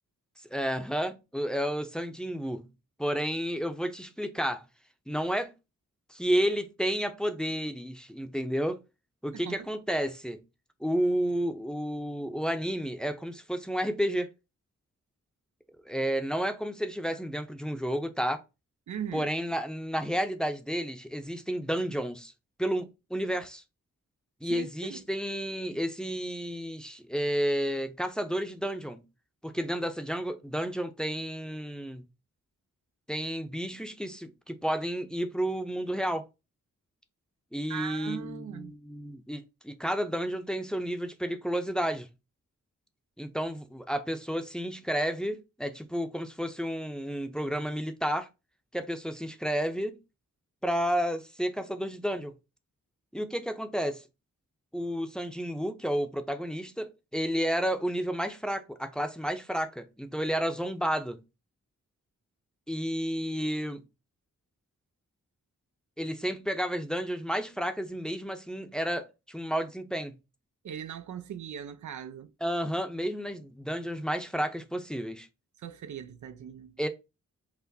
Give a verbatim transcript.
É, aham, o- é o Sung Jin-woo. Porém, eu vou te explicar. Não é que ele tenha poderes, entendeu? O que que Uhum. acontece? O, o, o anime é como se fosse um R P G. É, não é como se eles estivessem dentro de um jogo, tá? Uhum. Porém, na, na realidade deles, existem dungeons pelo universo. E Sim, sim. existem esses é, caçadores de dungeon. Porque dentro dessa jungle- dungeon tem, tem bichos que, se, que podem ir pro mundo real. E, Ah, e, e cada dungeon tem seu nível de periculosidade. Então a pessoa se inscreve, é tipo como se fosse um, um programa militar, que a pessoa se inscreve para ser caçador de dungeon. E o que que acontece? O Sun Jin-woo, que é o protagonista, ele era o nível mais fraco, a classe mais fraca. Então ele era zombado. E ele sempre pegava as dungeons mais fracas e mesmo assim era tinha um mau desempenho. ele não conseguia, no caso. Aham, mesmo nas dungeons mais fracas possíveis. Sofrido, tadinho.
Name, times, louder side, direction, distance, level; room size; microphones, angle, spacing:
voice 1, 0.5-2.7 3.0-4.6 5.1-5.5 6.1-8.8 9.2-10.4 10.8-14.3 15.9-18.4 19.1-22.3 22.6-23.6 24.4-29.1 29.4-32.0 33.1-36.2 37.5-42.1 43.2-48.3 48.7-50.0 50.6-52.3 53.1-54.0 54.7-61.2 62.7-63.8 66.0-70.2 72.4-75.3 76.8-76.9, equal, ahead, 0.7 m, -31 dB
voice 2, 9.3-9.8 18.9-19.3 24.4-25.0 37.7-38.7 70.6-72.3 75.6-76.8, right 8 dB, 65° right, 0.5 m, -39 dB
5.9 x 2.1 x 4.1 m
cardioid pair, 80°, 32 cm